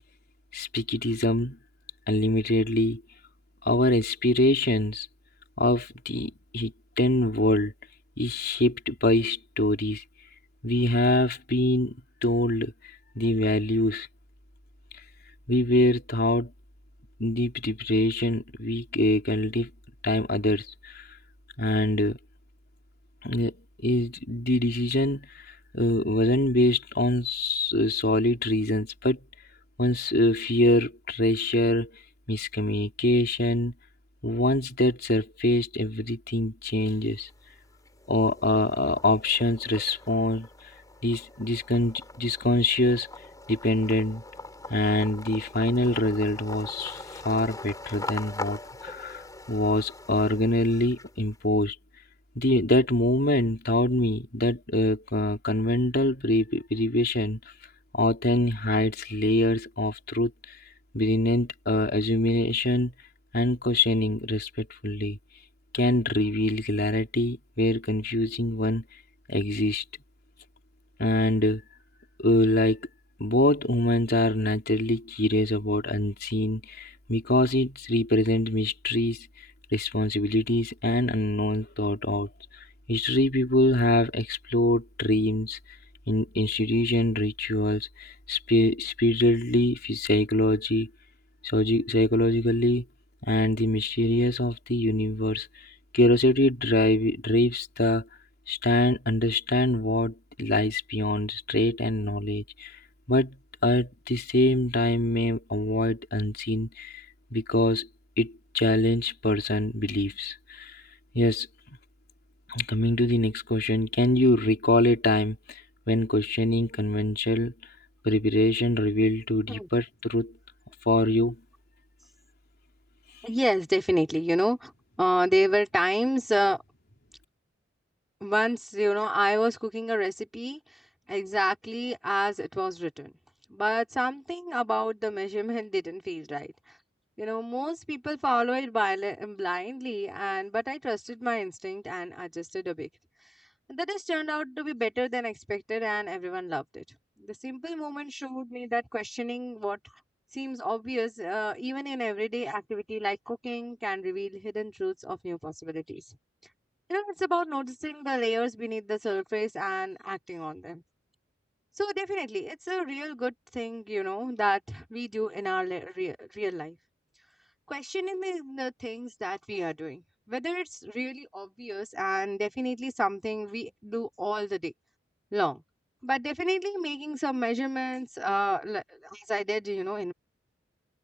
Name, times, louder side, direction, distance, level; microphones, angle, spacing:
voice 1, 0.5-1.6 2.1-3.0 3.6-5.1 5.6-7.7 8.2-10.0 10.6-11.9 12.2-12.7 13.2-14.1 15.5-16.5 17.2-19.7 20.0-21.1 21.6-22.2 23.2-29.2 29.8-31.9 32.3-33.7 34.2-37.3 38.1-40.5 41.0-43.1 43.5-44.2 44.7-51.8 52.4-57.4 57.9-60.3 60.9-62.9 63.3-65.2 65.7-68.8 69.3-69.8 71.0-71.6 72.2-72.8 73.2-79.2 79.7-82.3 82.9-85.6 86.1-90.9 91.4-92.8 93.2-95.5 95.9-98.0 98.5-102.7 103.1-103.4 103.6-107.0 107.3-107.9 108.2-110.8 111.1-111.5 112.5-115.6 115.9-117.5 118.0-120.3 120.9-121.4, left 1 dB, 55° left, 4.1 m, -24 dB
sound 1, 36.8-37.5 37.9-51.4, left 2 dB, 20° left, 5.9 m, -42 dB
voice 2, 123.2-124.7 125.0-126.6 128.2-130.6 131.1-133.1 133.5-136.5 137.2-142.9 143.7-146.8 147.2-149.8 150.3-156.0 156.9-160.8 161.8-166.8 167.7-174.7 175.3-175.6 176.0-180.1, equal, ahead, 5.3 m, -30 dB
head